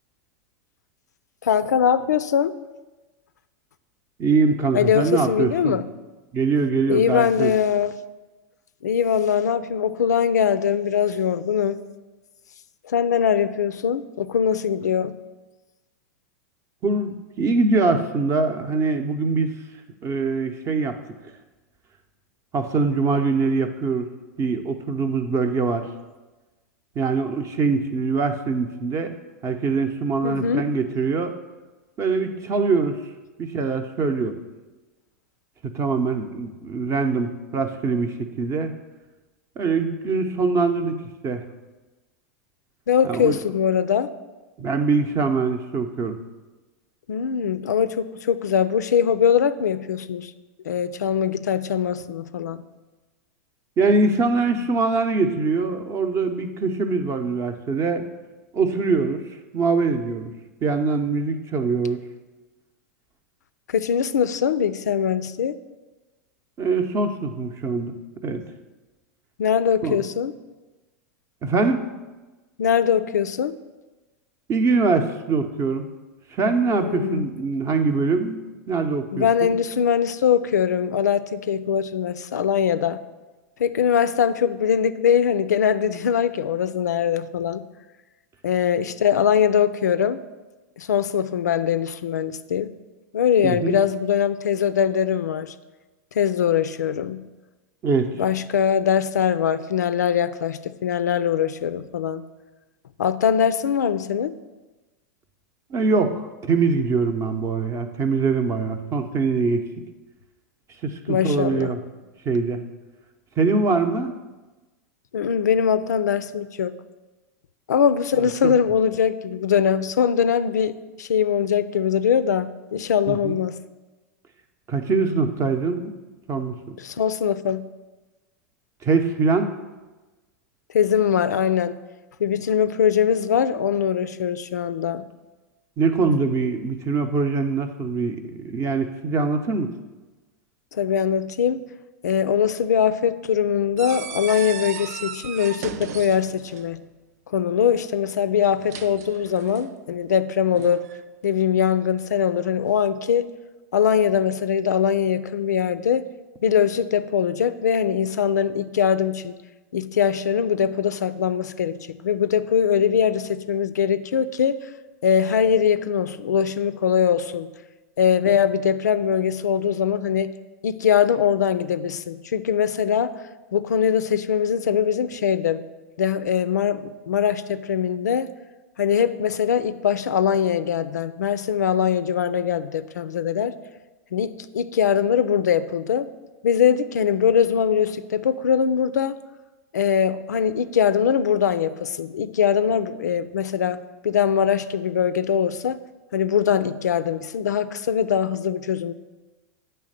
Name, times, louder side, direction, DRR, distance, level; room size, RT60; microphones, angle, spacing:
voice 1, 1.4-2.5 4.7-5.9 6.9-8.0 8.8-11.8 12.8-15.1 30.2-30.7 42.9-44.1 47.1-50.3 50.6-52.6 63.7-65.6 69.4-70.3 72.6-73.6 76.8-77.3 79.1-83.0 83.6-87.6 88.4-90.2 90.8-92.7 93.1-95.5 96.1-97.2 98.2-102.2 103.0-104.4 111.1-111.7 115.1-116.7 117.7-123.6 126.8-127.6 130.7-131.8 132.2-135.0 140.7-141.6 142.0-146.8 147.3-150.9 151.2-153.3 153.7-156.1 156.4-159.4 159.7-164.6 165.0-167.5 168.0-170.3 170.6-173.2 173.5-175.6 176.0-178.3 178.8-183.5 184.1-186.1 186.4-189.2 189.7-195.8 196.1-198.9, left 8 dB, 80° left, 13 dB, 0.4 m, -22 dB
voice 2, 4.2-5.8 6.3-7.5 16.8-19.5 20.0-21.0 22.5-24.1 24.4-25.9 27.0-29.1 29.4-31.3 32.0-33.0 33.4-34.4 35.6-38.7 39.6-40.9 41.2-41.4 43.0-43.4 44.6-46.2 53.8-58.1 58.5-59.2 59.5-60.3 60.6-62.0 66.6-67.9 68.2-68.4 69.8-70.0 71.4-71.9 74.5-75.8 76.3-78.4 78.7-79.5 93.4-93.8 97.8-98.1 105.7-109.6 110.8-111.8 112.2-112.6 113.4-114.2 118.4-118.5 123.1-123.4 124.7-125.9 126.3-126.8 128.8-129.5 135.8-139.7, right 4 dB, 30° right, 8 dB, 0.7 m, -23 dB
sound 1, 143.8-146.8 148.4-149.7 150.6-151.0, right 8 dB, 65° right, 0.4 m, -36 dB
8.4 x 3.3 x 6.5 m, 1.2 s
hypercardioid pair, 100°, 9 cm